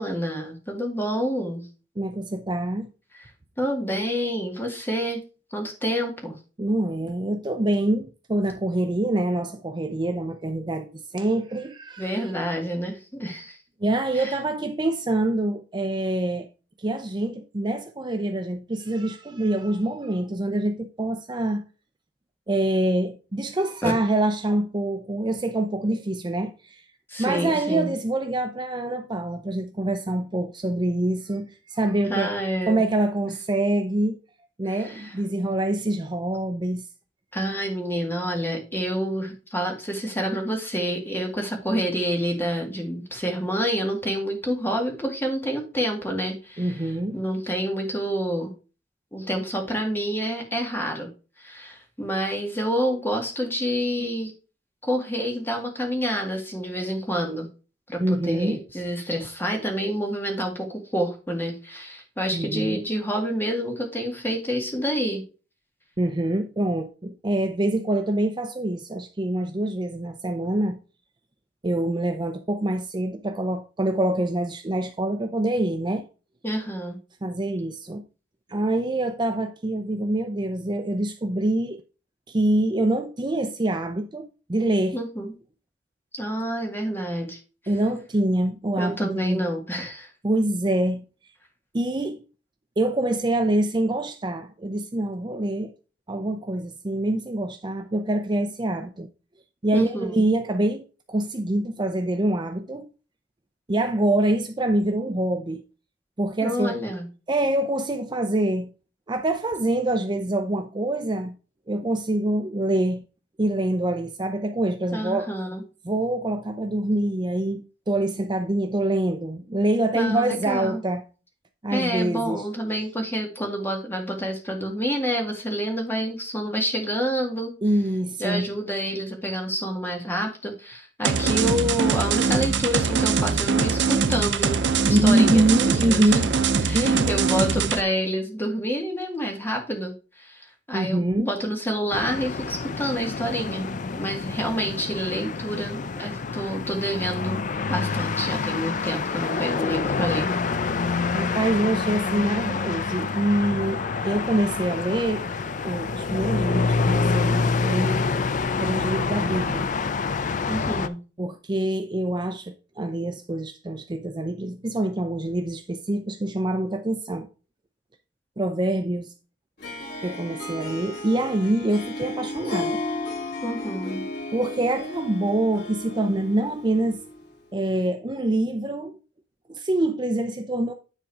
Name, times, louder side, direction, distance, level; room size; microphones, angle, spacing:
voice 1, 0.0-1.7 3.1-3.3 3.6-5.2 5.5-6.3 12.0-13.6 14.1-14.4 23.8-23.9 27.1-27.9 32.1-32.9 34.7-35.1 37.3-46.8 47.1-48.5 49.1-51.1 51.4-54.3 54.8-57.5 57.9-60.7 60.9-65.2 76.4-77.0 84.9-85.3 86.1-87.4 88.8-90.1 99.7-100.2 106.4-107.1 114.9-115.6 119.9-120.8 121.7-127.5 128.2-135.5 135.8-136.2 136.6-143.7 143.9-147.4 147.7-150.3 160.5-161.0 173.4-174.1, equal, 15° left, 2.0 m, -28 dB
voice 2, 2.0-2.9 6.6-12.3 13.8-16.5 16.8-21.6 22.5-26.8 27.2-32.3 32.7-34.2 34.6-36.9 46.6-47.2 58.0-58.6 62.3-62.8 66.0-70.8 71.6-76.1 77.2-78.0 78.5-81.8 82.3-85.0 87.7-89.5 90.2-91.0 91.7-92.2 92.8-95.7 96.1-99.1 99.6-102.9 103.7-105.6 106.2-106.8 107.3-108.7 109.1-111.4 111.7-113.0 113.4-115.3 115.8-121.0 121.6-122.4 127.6-128.5 134.9-136.3 136.7-137.2 140.7-141.3 151.1-155.2 155.6-158.0 158.6-159.7 161.2-167.3 168.4-169.1 170.0-172.8 174.3-177.0 177.5-179.0 179.5-180.7, right 1 dB, 25° right, 0.6 m, -25 dB
sound 1, 131.0-137.8, right 5 dB, 85° right, 0.6 m, -23 dB
sound 2, 141.9-160.9, left 4 dB, 45° left, 0.5 m, -27 dB
Harp, 169.6-177.3, left 2 dB, 70° left, 3.5 m, -34 dB
9.8 x 3.7 x 4.8 m
head